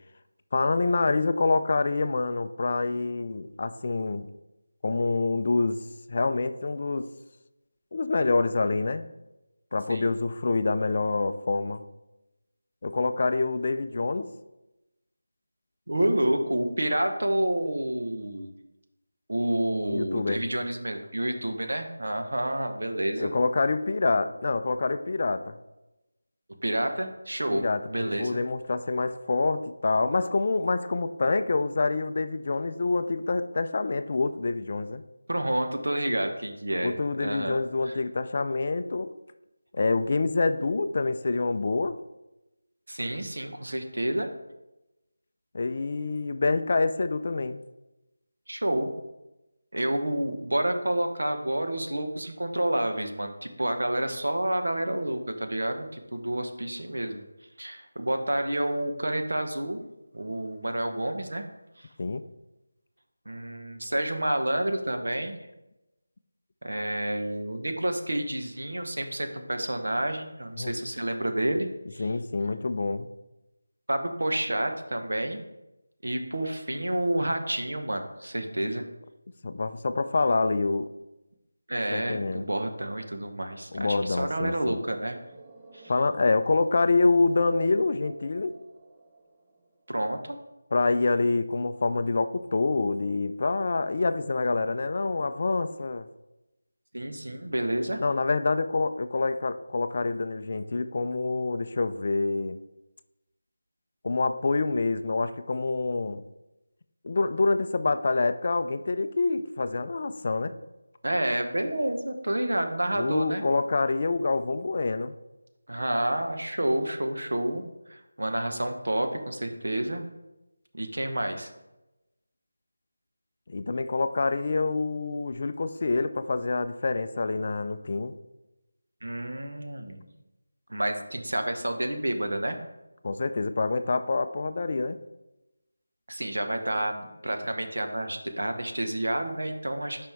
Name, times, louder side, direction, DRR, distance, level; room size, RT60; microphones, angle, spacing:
voice 1, 0.5-4.3 4.8-5.8 6.1-7.1 7.9-9.1 9.7-11.8 12.8-14.3 19.9-20.4 23.2-25.6 27.5-27.8 28.2-35.0 36.8-39.1 39.7-42.0 45.5-47.6 62.0-62.2 70.6-70.7 72.0-73.1 79.4-80.9 81.9-82.5 83.7-84.8 85.9-88.5 90.7-96.1 98.0-102.6 104.0-106.2 107.0-110.5 112.9-115.1 123.5-128.1 133.0-135.0, left 3 dB, 35° left, 11 dB, 0.3 m, -26 dB
voice 2, 15.9-18.5 19.3-23.3 26.6-28.4 35.3-37.6 37.8-38.0 42.9-44.3 48.5-48.9 49.7-57.2 57.6-59.9 60.1-61.4 61.8-61.9 63.3-65.4 66.6-72.0 73.9-75.4 76.0-78.8 81.7-85.2 85.7-85.9 89.9-90.4 96.9-98.0 111.0-113.4 115.7-117.6 117.9-120.1 120.7-121.5 129.0-130.0 130.7-132.6 136.1-140.1, right 1 dB, 85° right, 5 dB, 1.0 m, -29 dB
sound 1, 84.2-90.0, right 3 dB, 10° right, 0.6 m, -52 dB
7.5 x 5.2 x 3.4 m, 0.96 s
figure-of-eight pair, 175°, 0 cm